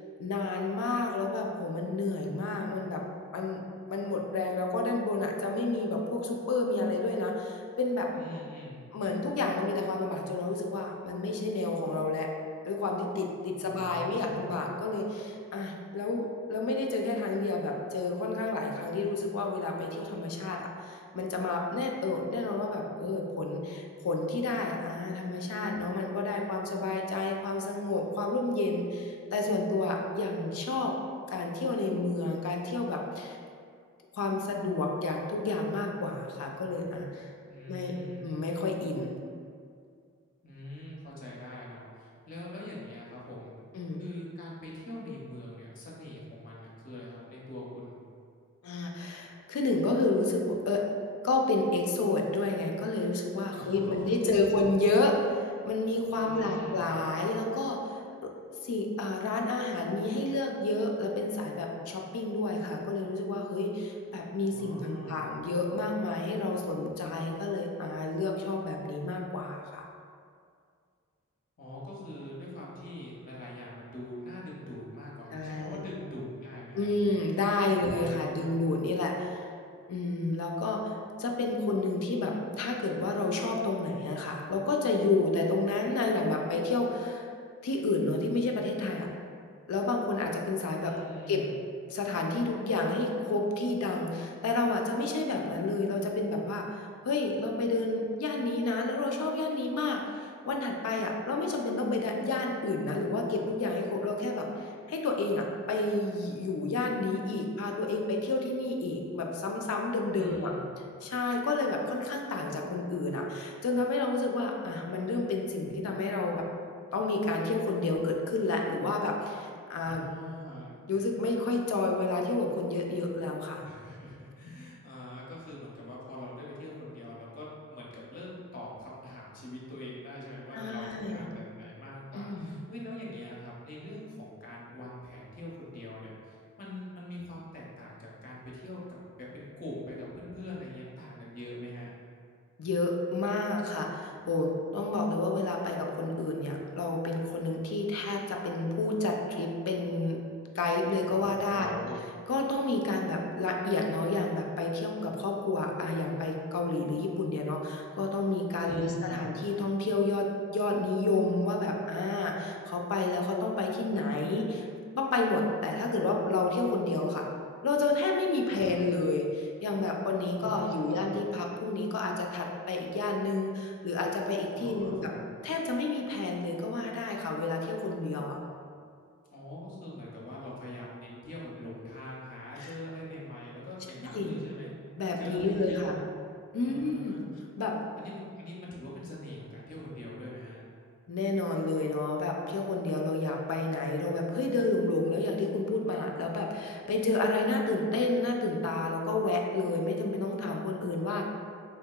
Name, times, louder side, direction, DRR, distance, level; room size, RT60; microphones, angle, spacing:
voice 1, 0.2-3.0 3.3-3.6 3.9-8.1 8.9-12.3 12.6-31.0 31.3-33.4 34.1-37.3 37.7-37.9 38.2-39.2 43.7-44.0 48.6-50.8 51.2-58.3 58.7-69.9 75.3-75.8 76.7-79.5 79.9-87.3 87.6-89.1 89.7-90.9 91.3-91.4 91.9-110.5 111.0-116.5 116.9-120.1 120.9-123.6 130.5-131.2 132.1-132.6 142.6-150.2 150.6-151.7 152.3-164.7 165.0-167.3 167.6-175.1 175.4-178.4 182.6-182.7 184.0-184.3 185.0-185.9 186.5-187.2 187.6-187.8 191.1-201.3, left 3 dB, 85° left, 1 dB, 0.4 m, -30 dB
voice 2, 8.1-8.9 13.6-14.5 37.5-38.3 40.4-43.5 44.0-48.0 53.5-54.6 56.2-56.9 64.5-65.2 71.6-76.9 77.7-78.5 90.8-91.5 110.1-110.6 119.8-120.8 123.6-138.8 139.2-141.9 150.9-151.9 158.6-159.3 168.5-168.7 170.3-171.2 174.5-175.3 179.3-184.7 185.2-186.1 186.6-187.2 188.0-190.6, left 1 dB, 40° left, -4 dB, 0.6 m, -43 dB
3.4 x 2.7 x 2.2 m, 2.2 s
head